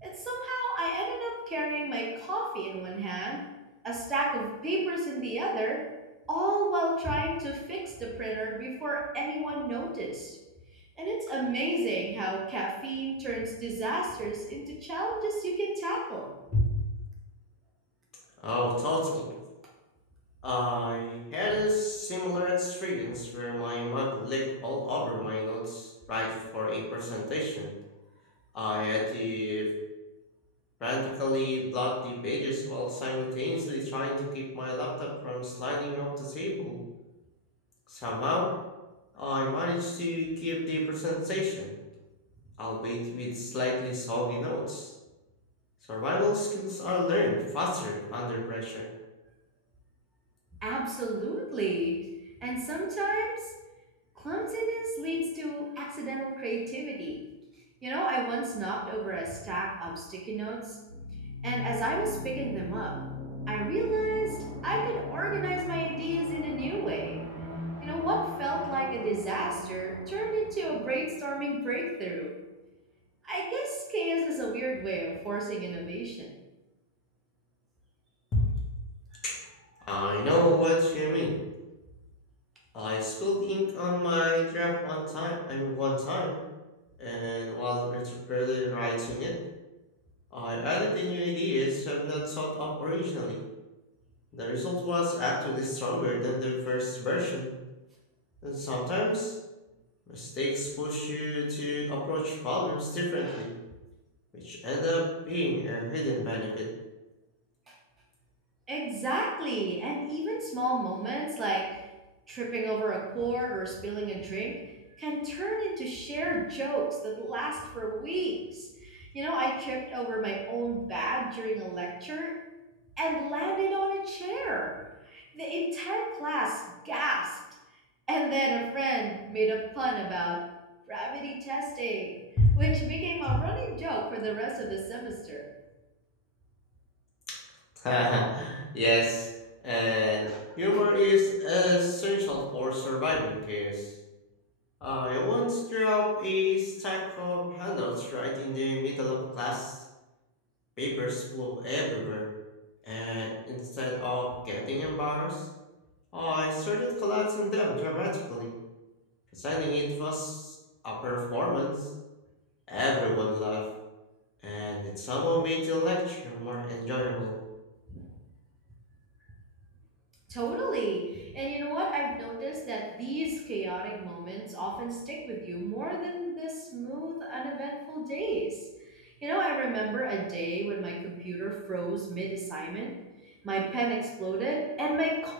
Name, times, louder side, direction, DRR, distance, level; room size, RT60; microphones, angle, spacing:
voice 1, 0.0-3.5 3.8-5.9 6.3-10.4 10.7-16.3 50.6-52.1 52.4-53.5 54.2-57.2 57.8-60.8 61.4-63.0 63.5-67.2 67.8-72.3 73.2-76.3 103.2-103.4 107.7-107.8 108.7-111.9 112.3-114.6 115.0-122.4 123.0-127.4 128.1-130.5 130.9-132.2 132.6-135.5 140.2-140.4 140.7-140.8 167.9-168.0 170.3-183.0 183.2-185.3, right 2 dB, 20° right, -3 dB, 0.5 m, -32 dB
voice 2, 18.4-19.2 20.4-27.7 28.5-29.7 30.8-36.8 37.9-38.5 39.1-41.7 42.6-44.9 45.9-48.8 78.3-78.5 79.2-79.4 79.9-81.4 82.7-86.4 87.0-89.4 90.3-93.4 94.3-97.5 98.4-99.4 100.1-103.5 104.3-106.7 132.4-132.5 133.3-133.4 137.3-137.4 137.8-139.3 139.6-140.3 140.6-143.9 144.8-149.8 150.8-152.3 152.8-155.4 156.1-158.5 159.3-160.5 160.8-161.9 162.7-163.6 164.4-167.3, left 1 dB, 30° left, -4 dB, 0.9 m, -29 dB
sound 1, 60.9-72.4, left 1 dB, 65° right, 0.8 m, -39 dB
2.9 x 2.4 x 3.0 m, 1.0 s
figure-of-eight pair, 90°, 0 cm